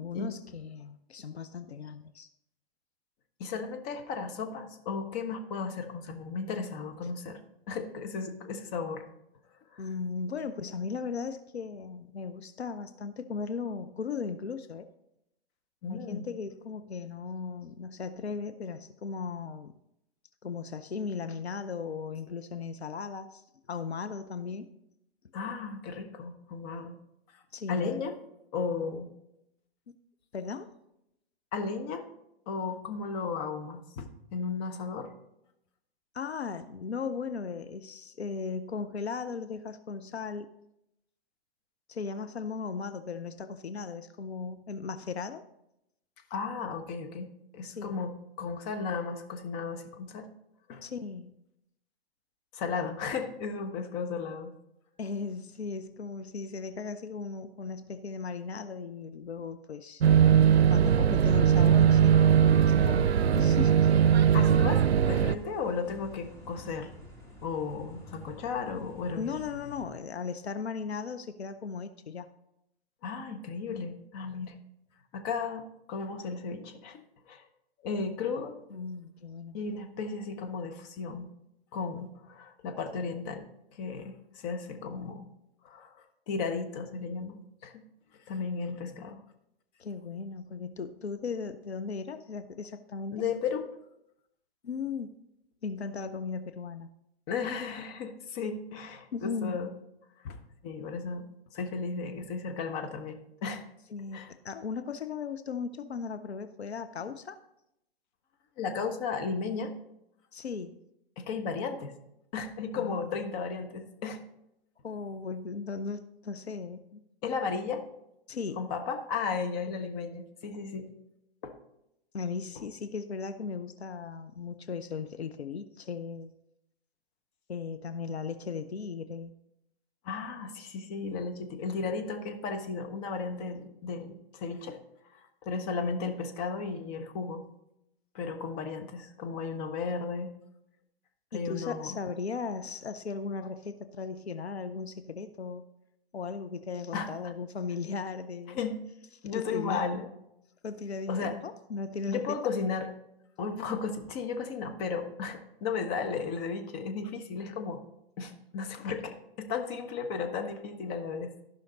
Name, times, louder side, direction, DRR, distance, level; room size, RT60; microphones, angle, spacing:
voice 1, 0.0-2.3 9.8-14.9 15.9-19.7 20.4-23.4 23.7-24.7 27.5-28.1 30.3-30.7 36.1-40.5 41.9-45.4 47.6-48.0 50.8-51.4 55.0-60.0 60.7-62.3 62.7-63.9 69.1-72.3 78.7-79.6 89.8-93.1 94.6-95.1 95.6-96.9 99.1-99.6 103.9-107.4 110.3-110.7 112.8-113.1 114.8-117.0 118.3-118.6 122.1-126.3 127.5-129.3 141.3-145.7 146.1-148.6 149.3-150.1 150.6-152.3, left 5 dB, 90° left, 10 dB, 0.6 m, -37 dB
voice 2, 3.4-7.4 7.7-9.0 9.7-9.8 15.8-16.3 25.3-27.0 27.3-27.4 27.7-28.1 28.5-29.1 31.5-32.0 32.5-35.1 46.3-47.3 47.5-50.3 50.7-50.8 52.5-54.5 64.3-66.9 67.4-69.3 73.0-74.6 75.1-77.0 77.3-77.4 77.8-78.6 79.5-81.3 81.7-83.5 83.7-85.3 85.6-87.8 88.3-89.2 93.1-93.6 97.3-99.7 100.2-101.3 101.5-103.6 104.1-104.3 108.6-109.7 111.2-111.9 112.3-114.2 117.2-117.8 118.6-120.9 121.4-121.5 130.0-134.8 135.1-137.4 138.1-140.3 141.3-142.0 146.9-147.1 148.5-148.8 149.2-150.0 151.1-151.4 152.1-152.9 153.4-157.9 158.2-161.3, left 5 dB, 40° left, 5 dB, 1.3 m, -34 dB
sound 1, 60.0-65.3, right 8 dB, 90° right, 0.5 m, -21 dB
sound 2, 61.8-69.8, equal, 10° left, 1.6 m, -43 dB
14.5 x 5.7 x 3.9 m, 0.83 s
hypercardioid pair, 115°, 31 cm